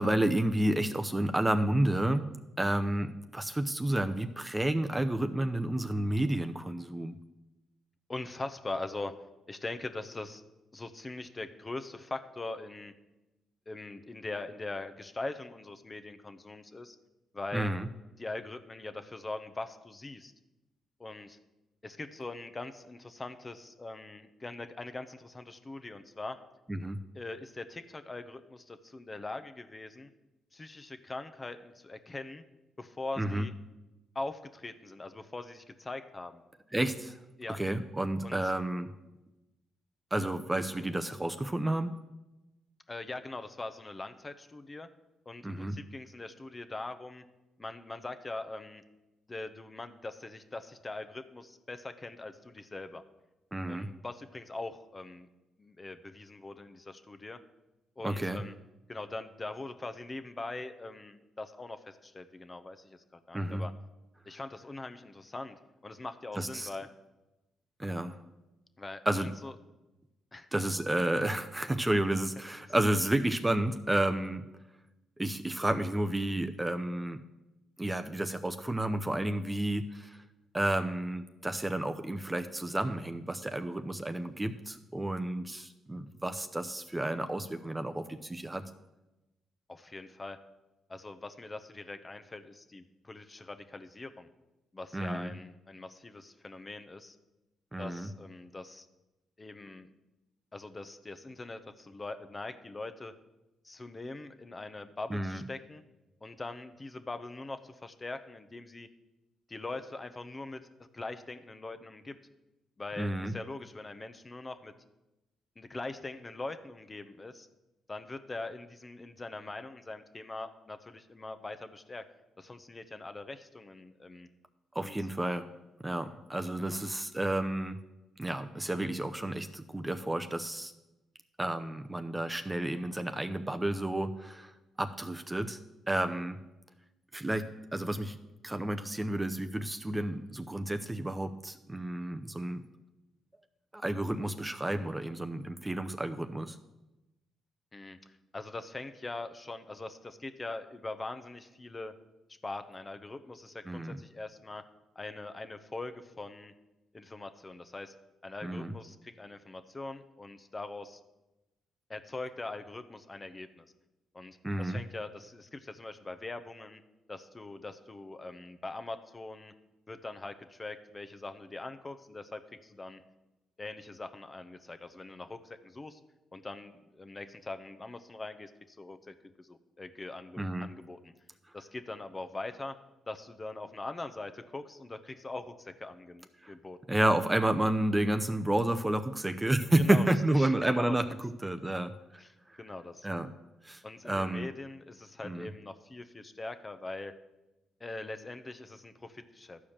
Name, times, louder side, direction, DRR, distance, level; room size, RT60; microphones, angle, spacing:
voice 1, 0.0-2.3 2.6-7.2 17.5-17.9 26.7-27.0 33.2-33.5 36.7-37.2 37.5-38.9 40.1-41.9 45.4-45.8 53.5-53.9 58.0-58.4 63.3-63.6 66.4-66.7 67.8-68.2 69.1-69.3 70.5-74.4 75.2-77.2 77.8-80.2 80.5-88.6 94.9-95.3 97.7-98.1 105.1-105.4 113.0-113.3 124.7-125.5 125.8-127.8 128.2-130.7 131.4-135.6 135.9-136.4 137.1-138.2 138.4-142.6 143.7-146.6 153.7-154.0 158.4-158.7 164.4-164.8 180.4-180.7 186.4-186.5 186.9-191.9 192.5-192.6 193.0-193.3 193.6-194.5 195.2-195.5, right 1 dB, 15° right, 8 dB, 0.7 m, -31 dB
voice 2, 8.1-9.1 9.5-10.4 10.7-12.9 13.7-17.0 17.3-17.7 18.2-20.3 21.0-21.4 21.8-26.4 27.1-30.1 30.5-32.4 32.8-33.5 34.1-36.4 37.4-37.6 38.2-38.4 42.9-44.9 45.3-47.2 47.6-48.8 49.3-53.0 53.7-55.3 55.6-57.4 58.0-58.5 58.9-63.7 64.2-66.9 68.8-69.0 69.4-69.5 70.3-70.5 89.7-90.4 90.9-94.3 94.7-97.2 97.8-98.9 99.4-99.9 100.5-103.1 103.6-105.8 106.2-108.9 109.5-110.6 110.9-112.1 112.8-114.7 115.6-117.5 117.9-122.0 122.4-124.3 124.8-125.0 126.6-126.8 147.7-151.9 152.4-154.6 155.0-156.5 156.9-157.9 158.2-161.0 161.9-163.7 164.1-166.8 167.1-169.5 169.9-173.0 173.6-176.0 176.3-181.1 181.5-182.7 183.1-186.8 189.8-191.0 192.2-192.3 192.6-193.1 193.8-197.1 197.8-199.6, left 2 dB, 25° left, 9 dB, 0.8 m, -42 dB
12.0 x 4.9 x 7.3 m, 1.0 s
cardioid pair, 75°, 0 cm